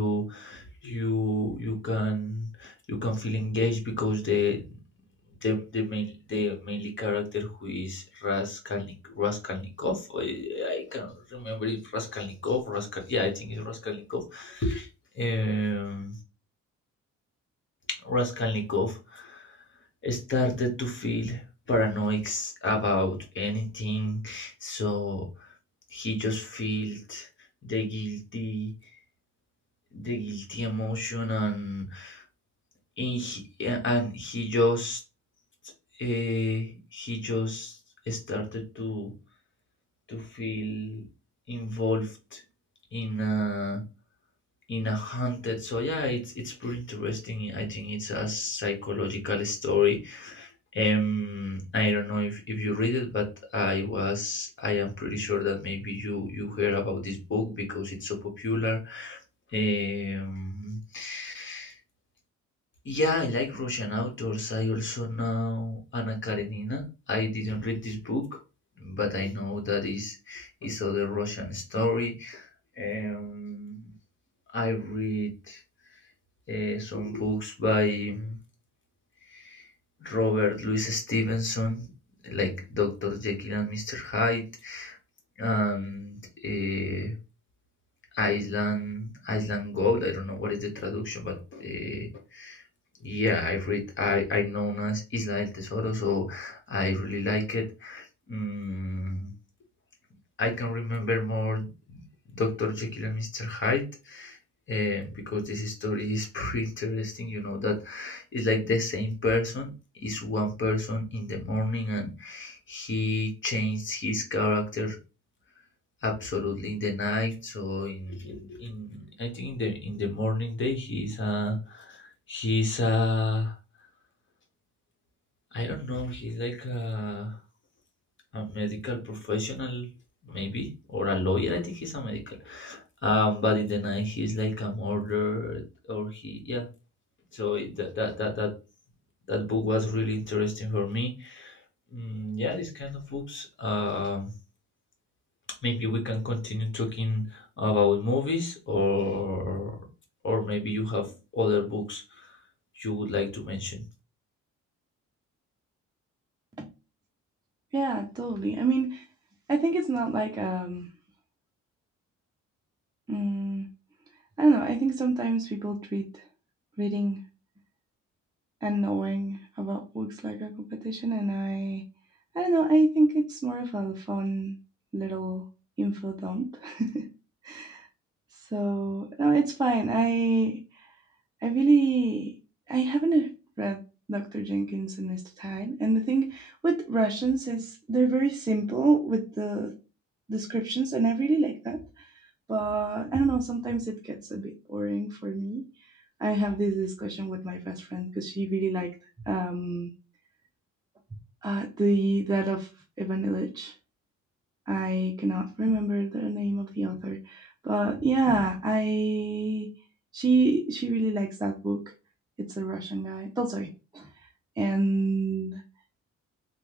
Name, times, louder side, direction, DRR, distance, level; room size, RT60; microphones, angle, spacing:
voice 1, 0.0-4.6 5.4-14.9 15.1-16.2 17.9-19.6 20.0-25.6 25.9-27.3 27.6-28.9 29.9-32.2 33.0-35.0 35.9-37.8 38.1-39.1 40.1-41.1 41.5-42.4 42.9-43.8 44.7-59.2 59.5-61.8 62.8-68.4 68.8-72.5 72.8-73.9 74.5-75.6 75.9-76.0 76.5-78.4 79.3-79.7 80.0-81.9 82.2-85.0 85.4-87.2 88.1-92.6 93.0-99.3 100.4-101.7 102.3-104.4 104.7-115.0 116.0-123.6 125.5-127.4 128.3-129.9 130.2-135.6 135.9-136.7 137.3-138.5 139.3-141.6 141.9-144.3 145.6-149.8 150.2-152.4 152.7-153.8, left 2 dB, 40° left, 2 dB, 1.2 m, -30 dB
voice 2, 157.7-159.0 159.5-160.9 163.1-163.7 164.4-166.2 166.8-167.2 168.6-171.8 172.3-174.5 174.9-175.4 175.8-177.1 177.4-177.9 178.4-180.6 181.4-182.3 182.7-183.3 183.6-183.8 184.1-189.7 190.3-192.1 192.5-195.6 196.2-198.9 199.3-199.9 201.4-202.7 203.0-203.7 204.7-209.7 210.1-211.9 212.4-214.1 214.6-215.6, right 2 dB, 15° right, 1 dB, 0.5 m, -27 dB
3.4 x 2.2 x 3.0 m, 0.30 s
cardioid pair, 90°, 30 cm